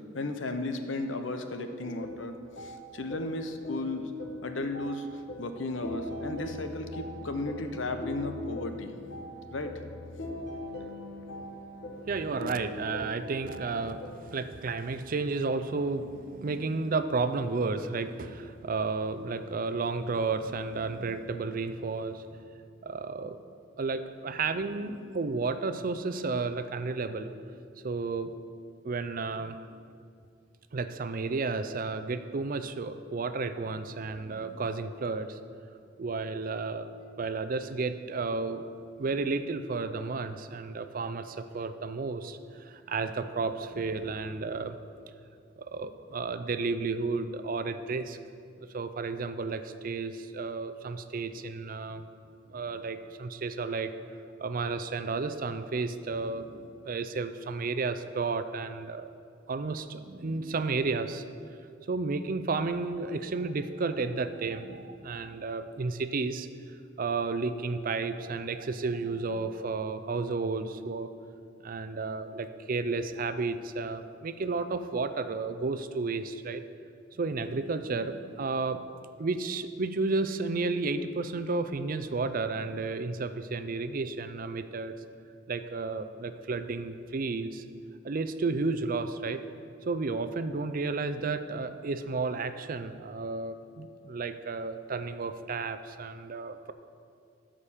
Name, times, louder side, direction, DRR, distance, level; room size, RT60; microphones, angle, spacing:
voice 1, 0.1-4.1 4.4-9.7, left 2 dB, 80° left, 7 dB, 0.8 m, -35 dB
sound 1, 1.8-14.2, left 2 dB, 60° left, 1.2 m, -41 dB
voice 2, 12.0-22.3 22.8-23.4 23.8-27.3 27.8-28.3 28.8-29.6 30.7-35.4 36.0-36.9 37.2-38.6 39.0-44.8 45.6-48.2 48.6-52.0 52.5-53.9 54.4-59.1 59.5-61.2 61.9-66.5 67.0-71.1 71.6-76.6 77.1-78.8 79.2-84.9 85.5-87.6 88.0-89.4 89.9-96.7, right 3 dB, 45° right, 11 dB, 0.5 m, -32 dB
12.5 x 5.2 x 7.2 m, 2.4 s
head